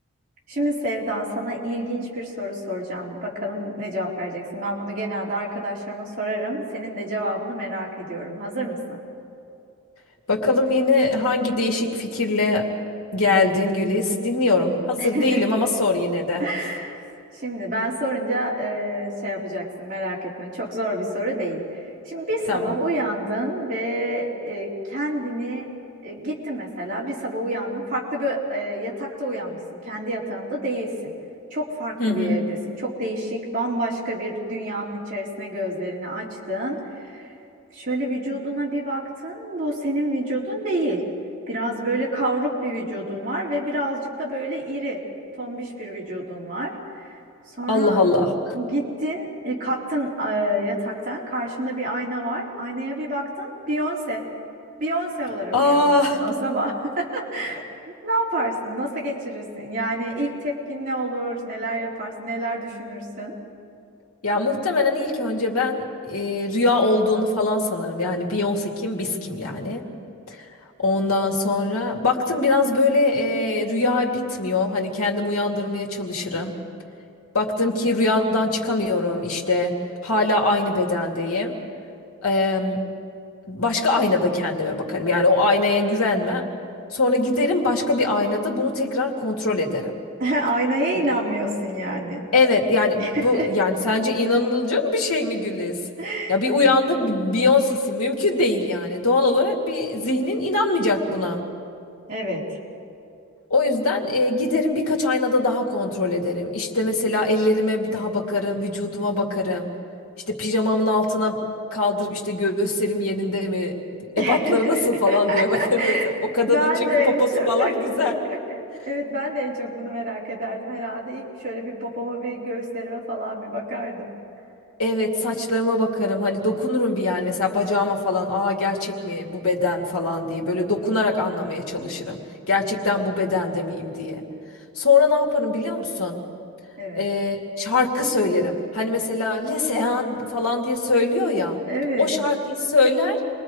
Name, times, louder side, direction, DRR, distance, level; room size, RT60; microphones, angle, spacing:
voice 1, 0.5-9.0 15.0-15.4 16.4-25.7 26.0-31.1 31.5-37.3 37.7-41.0 41.5-45.0 45.4-47.2 47.6-48.0 48.5-54.2 54.8-57.6 58.0-63.4 90.2-92.3 93.0-93.5 96.0-96.3 102.1-102.6 114.1-116.1 116.5-117.7 118.0-124.1 136.8-137.1 141.6-142.1, right 1 dB, 35° right, -5 dB, 3.7 m, -28 dB
voice 2, 10.3-12.6 13.1-16.4 22.5-22.7 32.0-32.4 47.7-48.6 55.5-56.2 64.2-69.8 70.3-70.4 70.8-76.5 77.3-79.7 80.0-81.5 82.2-82.8 83.5-86.5 86.9-89.9 92.3-95.8 96.3-101.4 103.5-109.7 110.3-115.9 116.3-118.2 124.8-132.2 132.5-134.2 134.8-136.2 136.9-141.6 142.0-143.2, left 2 dB, 80° left, 0 dB, 2.5 m, -22 dB
28.0 x 22.0 x 4.9 m, 2.5 s
head